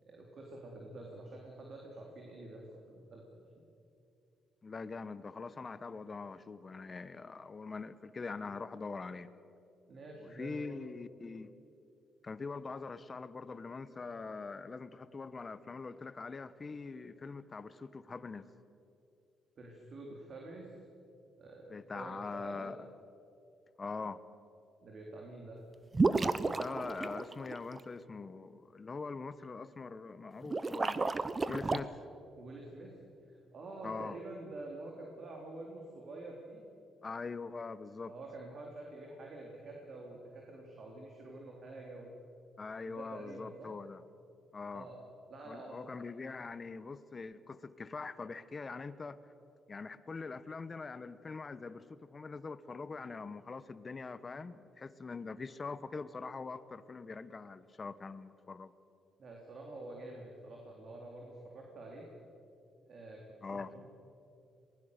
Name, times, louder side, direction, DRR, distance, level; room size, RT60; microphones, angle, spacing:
voice 1, 0.0-3.2 9.9-10.8 19.6-20.7 21.4-22.7 24.8-25.6 31.6-31.8 32.4-33.0 33.2-36.6 38.0-42.1 42.9-43.8 44.7-45.0 45.3-45.8 59.2-62.1 62.9-63.8, right 2 dB, 50° right, -1 dB, 3.6 m, -48 dB
voice 2, 4.6-9.3 10.2-11.5 12.2-18.5 21.7-22.9 23.8-24.2 26.6-31.0 31.4-31.9 33.8-34.2 37.0-38.1 42.6-44.0 44.5-44.9 45.5-49.2 49.7-58.7 63.4-63.7, left 4 dB, 35° left, 14 dB, 1.1 m, -43 dB
sound 1, 25.9-27.8 30.4-31.8, right 3 dB, 25° right, 0.8 m, -32 dB
23.0 x 19.5 x 6.7 m, 2.6 s
cardioid pair, 90°, 0 cm